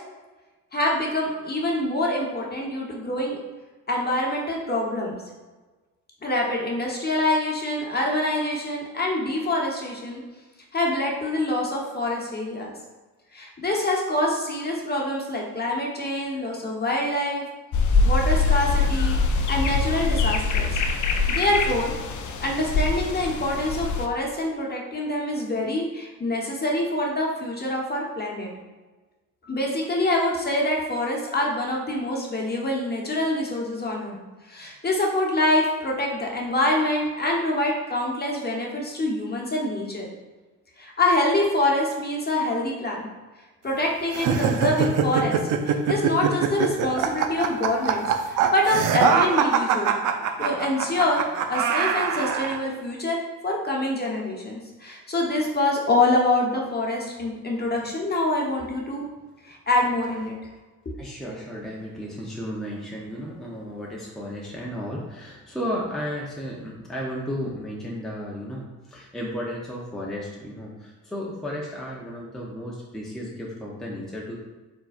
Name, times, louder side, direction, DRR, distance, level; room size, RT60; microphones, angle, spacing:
voice 1, 0.7-3.4 3.9-5.2 6.2-10.2 10.7-12.7 13.3-17.4 18.0-20.8 21.3-21.9 22.4-28.5 29.4-34.2 34.5-40.1 40.8-43.1 43.6-45.4 45.7-49.9 50.4-51.2 51.5-53.2 53.4-59.1 59.4-60.3, left 1 dB, 25° left, -1 dB, 1.2 m, -25 dB
sound 1, 17.7-24.1, left 4 dB, 50° left, 0.6 m, -23 dB
sound 2, 44.1-52.6, right 7 dB, 50° right, 0.6 m, -23 dB
voice 2, 61.0-74.4, equal, ahead, -4 dB, 0.9 m, -34 dB
4.4 x 3.9 x 2.6 m, 1.2 s
hypercardioid pair, 55°, 39 cm